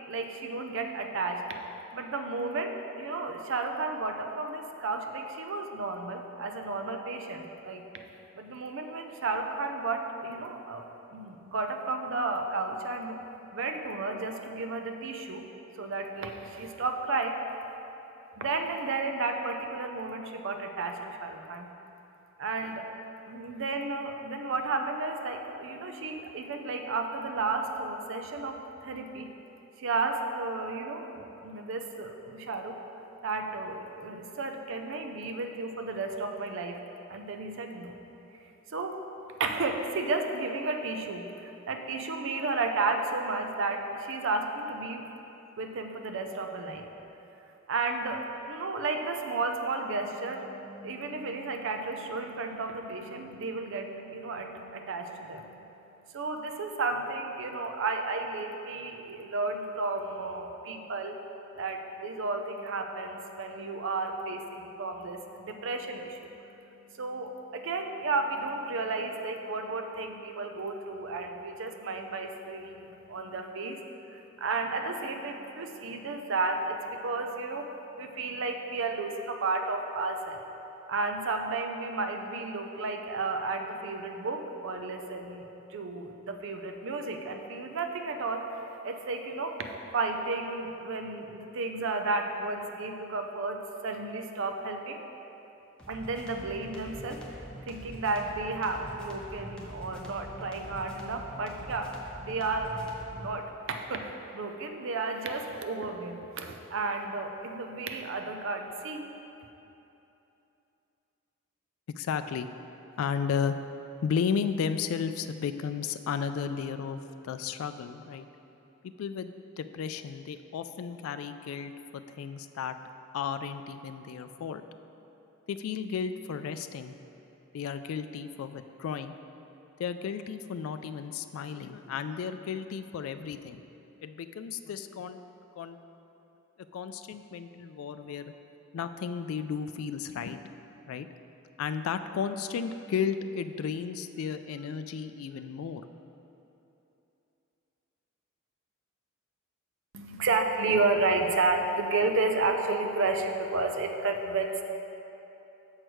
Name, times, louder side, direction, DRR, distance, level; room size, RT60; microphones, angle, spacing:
voice 1, 0.1-1.4 1.9-7.8 8.3-10.8 11.1-13.1 13.5-15.5 15.8-17.4 18.4-21.7 22.4-22.9 23.3-29.3 29.8-32.8 33.2-36.8 37.1-37.9 38.7-39.0 39.4-45.1 45.6-46.9 47.7-55.6 56.1-61.2 61.6-66.3 67.0-73.8 74.1-80.4 80.9-95.0 95.9-97.4 97.7-101.9 102.2-102.7 103.1-109.1 149.9-154.6, right 3 dB, 65° right, 5 dB, 0.5 m, -32 dB
sound 1, 95.8-103.4, equal, 5° left, 0.8 m, -44 dB
voice 2, 112.0-112.5 113.0-113.6 114.0-118.3 119.0-122.8 123.1-124.6 125.5-126.9 127.5-129.2 129.8-133.6 134.0-135.2 135.6-135.8 136.7-138.3 138.7-140.4 140.9-141.1 141.6-145.8, left 6 dB, 75° left, 10 dB, 0.3 m, -34 dB
6.5 x 4.6 x 6.2 m, 3.0 s
head